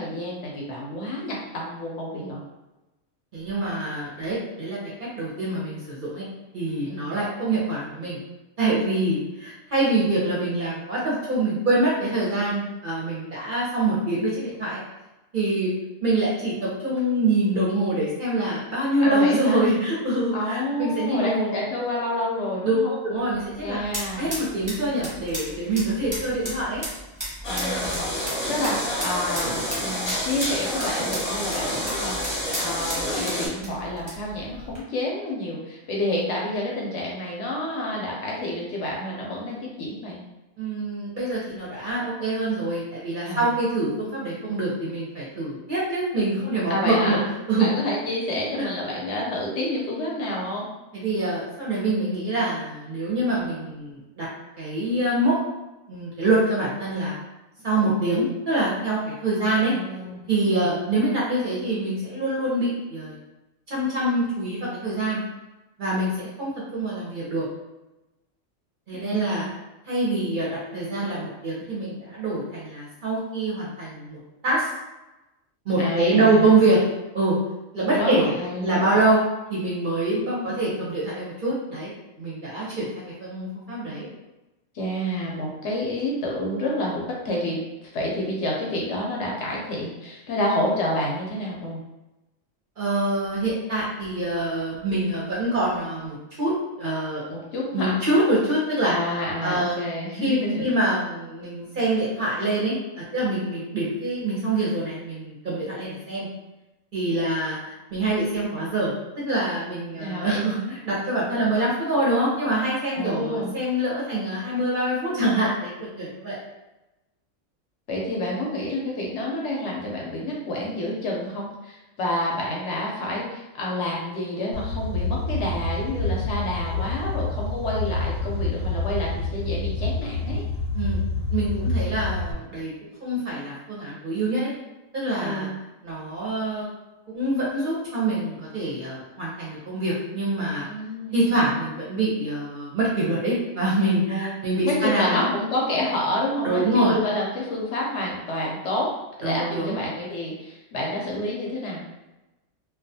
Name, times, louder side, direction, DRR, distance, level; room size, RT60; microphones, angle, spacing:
voice 1, 0.0-2.4 6.9-7.1 19.0-19.6 20.3-22.9 23.6-24.3 27.5-40.2 43.2-43.5 46.7-47.3 47.6-50.7 59.4-60.8 68.9-69.5 75.8-76.5 77.9-79.0 80.2-80.6 84.7-91.8 97.3-98.0 98.9-100.7 110.0-110.7 112.9-113.5 117.9-130.5 135.2-135.5 140.7-141.2 144.1-144.4 144.6-148.9 149.2-151.8, left 1 dB, 70° left, -2 dB, 0.8 m, -29 dB
voice 2, 3.3-6.2 6.5-8.2 8.6-14.8 15.3-15.7 16.0-21.6 22.6-23.8 24.2-26.8 40.6-47.2 47.5-47.7 48.6-48.7 50.4-50.5 50.9-54.3 54.6-55.4 55.9-57.1 57.6-59.8 60.3-63.1 63.7-65.2 65.8-67.5 68.9-69.5 69.8-74.7 75.6-76.8 77.1-77.4 77.7-79.2 79.5-81.9 82.2-84.1 92.8-97.3 97.7-98.9 99.4-99.8 100.2-106.3 106.9-116.4 130.7-131.0 131.3-132.7 133.0-134.5 134.9-135.5 135.8-136.7 137.1-140.6 141.1-145.3 146.4-147.0 149.2-149.8, right 2 dB, 50° right, -7 dB, 0.7 m, -25 dB
sound 1, 23.2-34.8, equal, 15° right, 0.8 m, -36 dB
sound 2, 27.4-33.5, equal, 40° left, 0.6 m, -28 dB
sound 3, 124.5-132.3, left 3 dB, 85° left, 1.1 m, -27 dB
2.3 x 2.3 x 2.6 m, 1.0 s
omnidirectional pair, 1.4 m